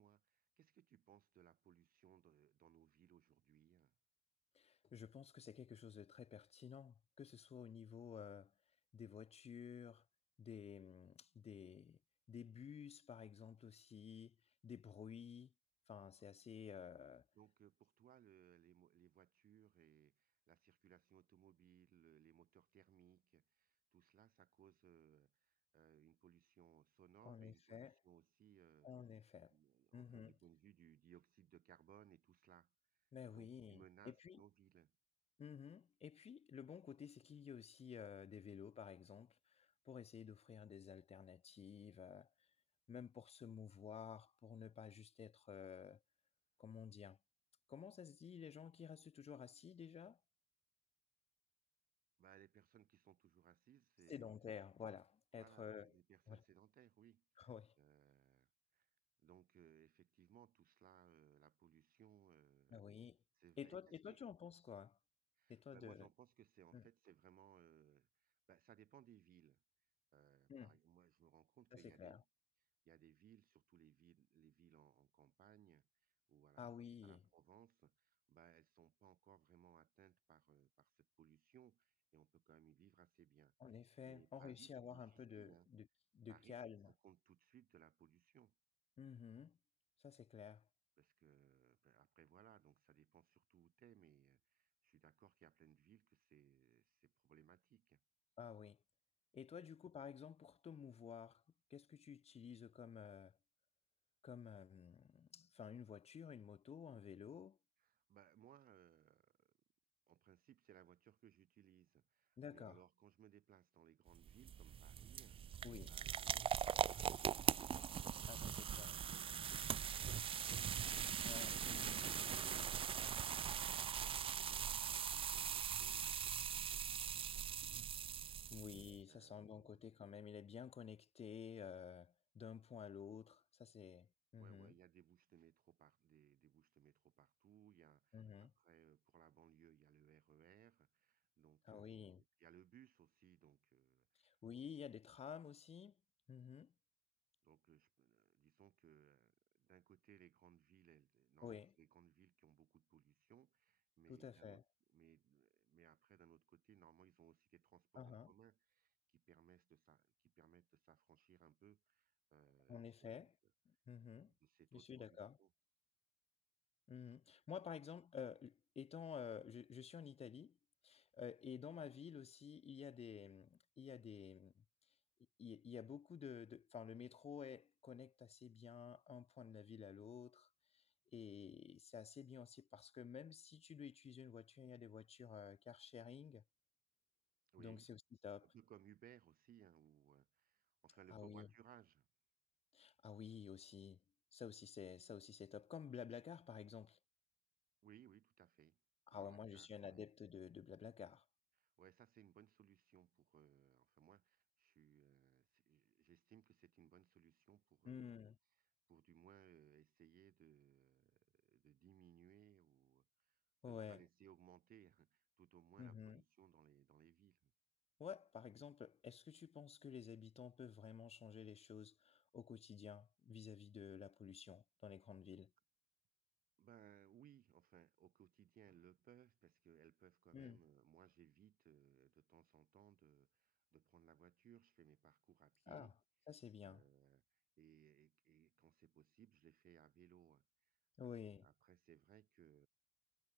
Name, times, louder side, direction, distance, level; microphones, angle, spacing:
voice 1, 0.0-3.9 17.3-28.9 29.5-34.9 52.2-54.3 55.3-57.5 57.8-58.9 59.2-62.8 63.3-64.3 65.4-69.6 70.1-72.2 72.6-76.6 77.0-85.7 86.3-88.5 91.0-98.0 99.5-99.7 107.8-109.5 110.1-118.3 122.3-128.0 128.4-128.5 129.1-129.8 134.4-144.4 147.4-154.6 154.9-163.3 164.3-165.5 167.6-167.7 187.5-187.9 188.4-192.1 197.8-198.8 199.1-200.0 201.6-208.1 208.5-217.5 226.6-236.0 236.6-240.8 241.0-242.7, right 11 dB, 60° right, 3.4 m, -67 dB
voice 2, 4.5-8.5 8.9-10.0 10.4-12.0 12.3-14.3 14.6-15.5 15.9-17.2 27.2-27.9 28.8-29.5 29.9-30.3 33.1-34.4 35.4-42.3 42.9-46.0 46.6-47.2 47.7-50.2 54.1-55.9 56.3-56.4 57.4-57.7 62.7-63.2 63.6-65.0 65.5-66.1 66.7-66.8 70.5-70.7 71.7-72.2 76.6-77.2 83.6-85.9 86.1-86.9 89.0-89.6 90.0-90.6 98.4-98.8 99.3-101.4 101.7-103.3 104.2-107.6 112.4-112.8 115.6-115.9 118.3-119.0 120.9-122.1 128.5-134.1 134.3-134.7 138.1-138.5 141.6-142.2 144.2-145.9 146.3-146.7 151.4-151.7 154.1-154.6 158.0-158.3 162.7-163.3 163.9-164.3 164.7-165.4 166.9-170.6 170.8-174.6 175.4-180.8 181.1-186.4 187.6-188.4 191.1-191.5 192.7-194.0 194.3-197.0 199.1-201.2 207.8-208.3 213.6-214.0 215.8-216.2 218.0-225.5 230.3-230.6 235.7-235.9 236.3-236.8 241.0-241.4, left 7 dB, 40° left, 1.3 m, -53 dB
sound 1, 114.1-129.0, right 8 dB, 35° right, 0.4 m, -41 dB
cardioid pair, 110°, 17 cm